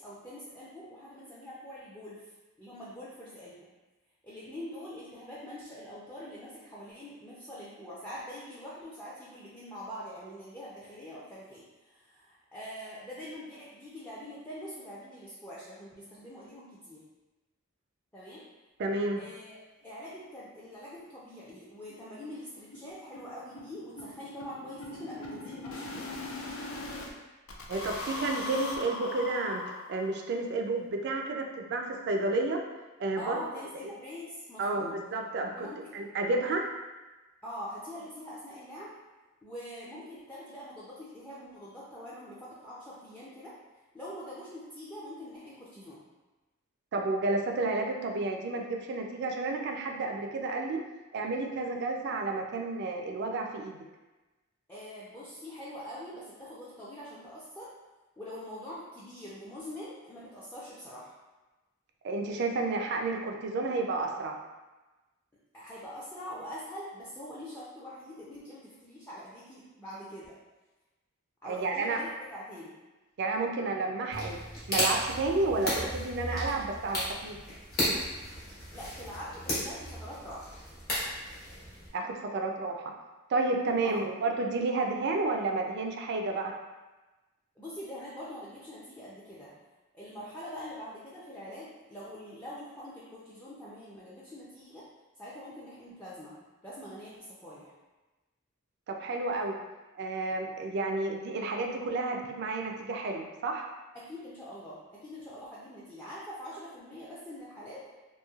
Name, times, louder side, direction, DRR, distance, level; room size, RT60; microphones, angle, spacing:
voice 1, 0.0-2.3 2.6-3.7 4.2-17.0 18.1-18.4 19.1-26.2 33.1-34.9 35.5-35.9 37.4-38.9 39.4-43.5 43.9-46.0 54.7-57.7 58.2-61.1 65.5-70.3 71.4-72.7 78.7-80.5 83.8-84.0 87.6-89.6 89.9-94.8 95.2-96.4 96.6-97.7 103.9-107.8, equal, 10° left, -9 dB, 0.4 m, -44 dB
voice 2, 18.8-19.2 27.7-32.6 33.0-33.4 34.6-35.7 35.9-36.6 46.9-50.8 51.1-53.8 62.0-64.4 71.4-72.0 73.2-74.4 74.7-77.3 81.9-82.9 83.3-86.5 98.9-99.6 100.0-103.6, right 3 dB, 55° right, 3 dB, 0.3 m, -31 dB
sound 1, 20.2-20.3 20.6-20.7 21.1-21.2 21.5-21.6 21.9-27.1 27.5-30.3, left 2 dB, 90° left, 0.4 m, -40 dB
sound 2, 74.1-81.9, equal, 50° left, 1.1 m, -34 dB
3.0 x 2.6 x 2.3 m, 1.1 s
head